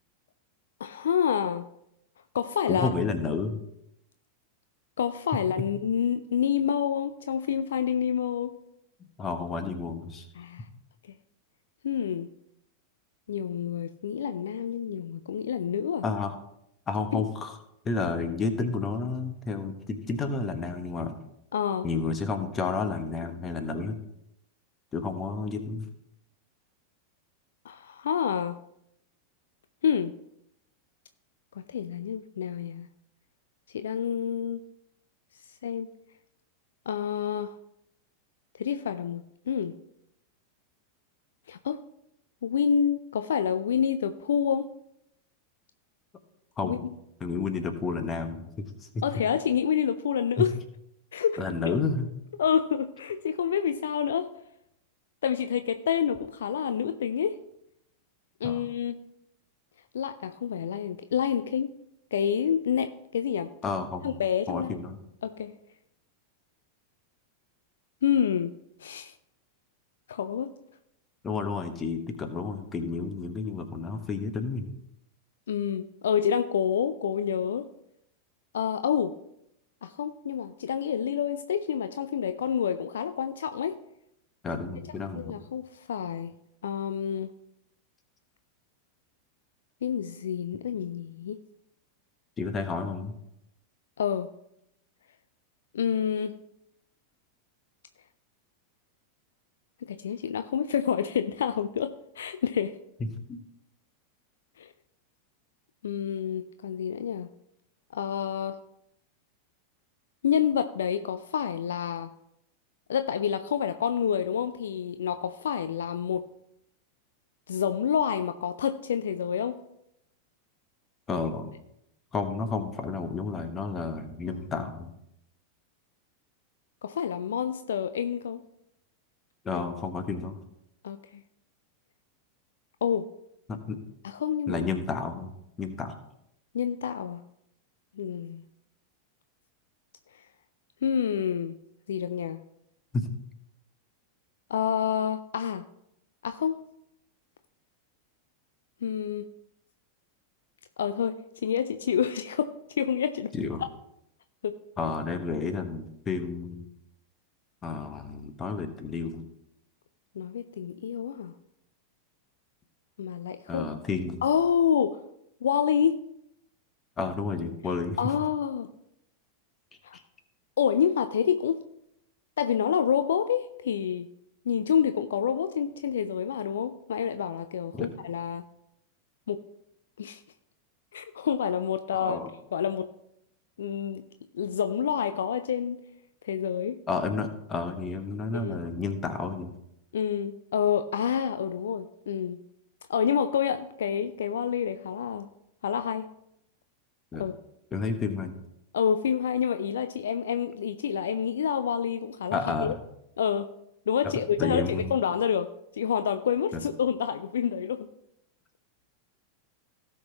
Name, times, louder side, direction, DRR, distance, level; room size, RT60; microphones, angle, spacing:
voice 1, 0.8-1.7 2.3-2.9 5.0-8.5 10.4-10.6 11.8-12.3 13.3-16.0 17.1-17.2 21.5-21.9 27.7-28.6 29.8-30.1 31.7-32.9 33.7-34.6 35.6-35.9 36.9-37.6 38.6-39.7 41.5-41.8 42.4-44.7 46.6-46.8 49.0-50.5 51.1-51.8 52.4-54.3 55.2-57.4 58.4-58.9 59.9-61.7 62.1-63.5 64.0-64.8 65.2-65.5 68.0-68.5 68.8-69.1 70.1-70.5 75.5-77.7 78.5-79.1 79.8-83.8 85.1-86.3 86.6-87.3 89.8-91.4 94.0-94.3 95.7-96.4 99.9-102.8 104.6-104.7 105.8-107.3 107.9-108.6 110.2-112.1 112.9-116.3 117.5-119.6 124.3-124.4 126.8-128.4 130.8-131.2 132.8-133.1 134.0-134.7 136.5-137.2 138.0-138.4 140.8-141.6 141.9-142.4 144.5-145.7 146.2-146.6 148.8-149.3 150.8-153.3 154.4-154.6 160.2-161.3 163.0-163.7 164.2-165.0 165.4-166.0 168.0-168.7 169.8-170.0 170.6-171.6 172.4-174.1 174.5-178.4 179.3-179.4 180.0-180.2 180.9-182.2 182.5-182.9 183.6-184.0 184.3-185.8 186.2-186.8 188.3-188.6 189.9-192.4 192.9-195.3 195.6-196.1 197.2-197.3 198.7-202.7 203.2-203.5 203.9-207.9, left 8 dB, 65° left, 10 dB, 0.4 m, -28 dB
voice 2, 2.7-3.6 5.3-5.7 9.2-10.3 16.0-16.3 16.9-17.5 17.8-21.2 21.8-24.0 24.9-25.9 46.6-46.8 47.2-49.0 50.4-50.5 51.4-52.1 58.4-58.6 63.6-64.2 64.5-65.0 71.2-74.7 84.4-85.3 92.4-93.1 103.3-103.4 121.1-121.5 122.1-124.9 129.4-130.4 133.5-133.8 134.5-135.3 135.6-136.0 142.9-143.1 153.3-153.6 154.8-156.6 157.6-159.3 163.5-164.2 167.0-168.0 169.9-170.0 177.7-177.9 181.9-182.3 186.9-189.5 197.1-197.3 197.7-198.4 202.3-202.8 204.0-204.9 206.5-206.6, left 4 dB, 20° left, 7 dB, 1.2 m, -31 dB
17.0 x 5.8 x 3.0 m, 0.79 s
figure-of-eight pair, 90°, 0 cm